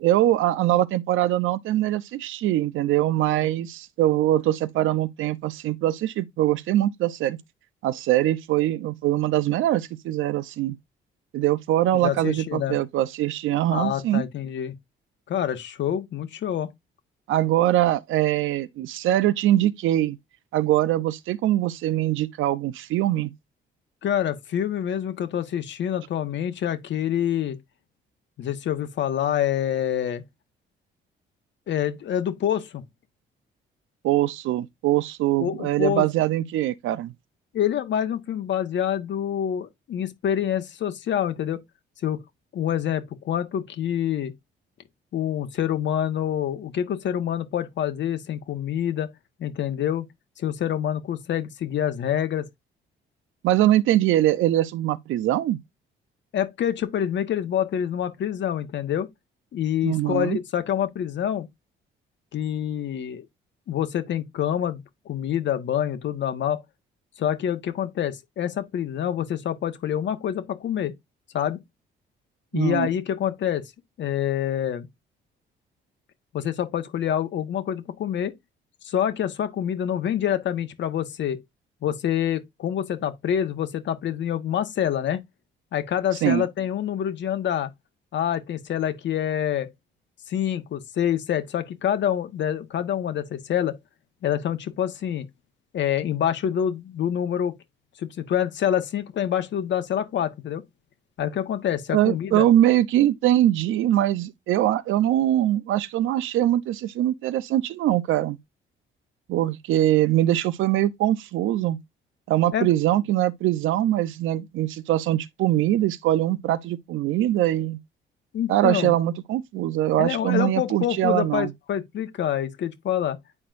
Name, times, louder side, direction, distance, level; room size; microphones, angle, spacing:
voice 1, 0.0-7.4 7.8-10.8 11.3-14.2 17.3-20.2 20.5-23.3 34.0-37.1 53.4-55.6 59.8-60.4 72.5-72.9 86.2-86.5 101.9-108.4 109.3-111.8 112.3-117.8 118.5-121.5, right 13 dB, 85° right, 0.7 m, -22 dB
voice 2, 11.9-12.8 13.7-14.7 15.3-16.7 24.0-27.6 28.4-30.2 31.7-32.8 35.4-36.1 37.5-41.6 42.0-42.2 42.5-44.3 45.1-49.1 49.4-50.1 50.4-52.5 56.3-59.1 59.5-61.5 62.3-63.3 63.7-66.6 67.2-70.9 71.3-71.6 72.5-73.6 74.0-74.9 76.3-78.3 78.8-81.4 81.8-85.2 85.7-87.7 88.1-89.7 90.3-93.8 94.2-95.3 95.7-97.6 98.0-100.6 101.2-102.4 112.5-112.7 118.3-119.0 120.0-123.2, left 10 dB, 65° left, 1.3 m, -26 dB
9.6 x 4.4 x 2.6 m
cardioid pair, 90°, 20 cm